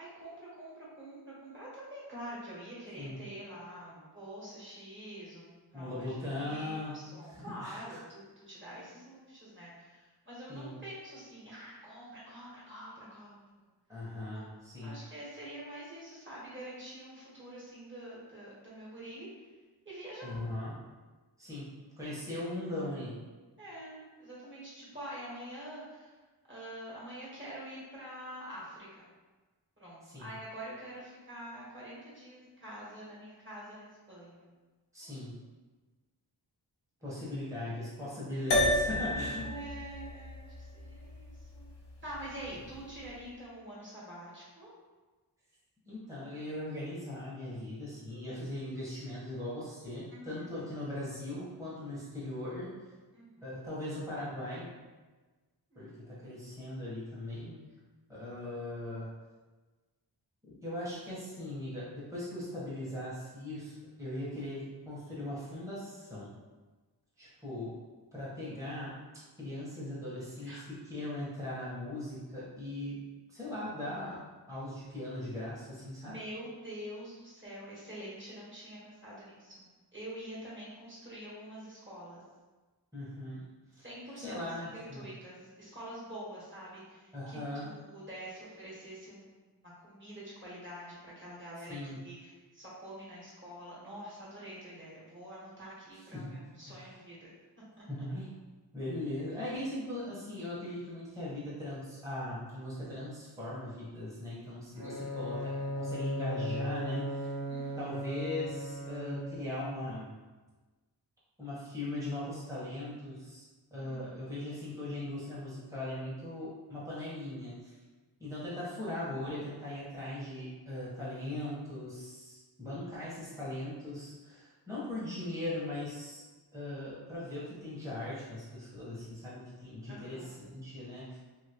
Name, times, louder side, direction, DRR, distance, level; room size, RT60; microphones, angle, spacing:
voice 1, 0.0-13.6 14.3-14.4 14.8-19.5 19.8-20.4 23.6-26.2 26.5-29.1 29.8-34.5 35.0-35.1 39.4-41.7 42.0-44.7 50.1-50.5 53.1-53.4 55.7-56.0 70.4-70.7 76.0-79.7 79.9-82.2 83.7-97.3 97.8-97.9 104.8-105.7 107.5-107.8 113.7-114.0 129.9-130.2, right 1 dB, 30° right, -8 dB, 1.4 m, -46 dB
voice 2, 5.7-7.0 7.6-8.0 10.5-10.7 13.9-15.0 20.2-20.7 21.4-21.7 22.0-23.2 30.1-30.3 34.9-35.4 37.0-39.4 45.9-52.7 53.4-54.7 55.7-57.6 58.1-59.1 60.5-66.3 67.2-67.7 68.1-68.9 69.4-73.0 73.3-74.2 74.5-76.1 82.9-83.4 83.8-83.9 84.2-85.0 87.1-87.7 91.6-92.0 96.1-96.3 96.7-96.9 97.9-98.3 98.7-107.3 107.8-110.2 111.4-113.4 113.7-117.8 118.2-126.2 126.5-131.2, left 1 dB, 10° right, -9 dB, 1.1 m, -39 dB
sound 1, 38.5-43.1, left 1 dB, 80° left, 0.6 m, -33 dB
Bowed string instrument, 104.7-109.6, equal, 65° right, 0.8 m, -37 dB
2.9 x 2.8 x 2.9 m, 1.3 s
wide cardioid pair, 85°, 40 cm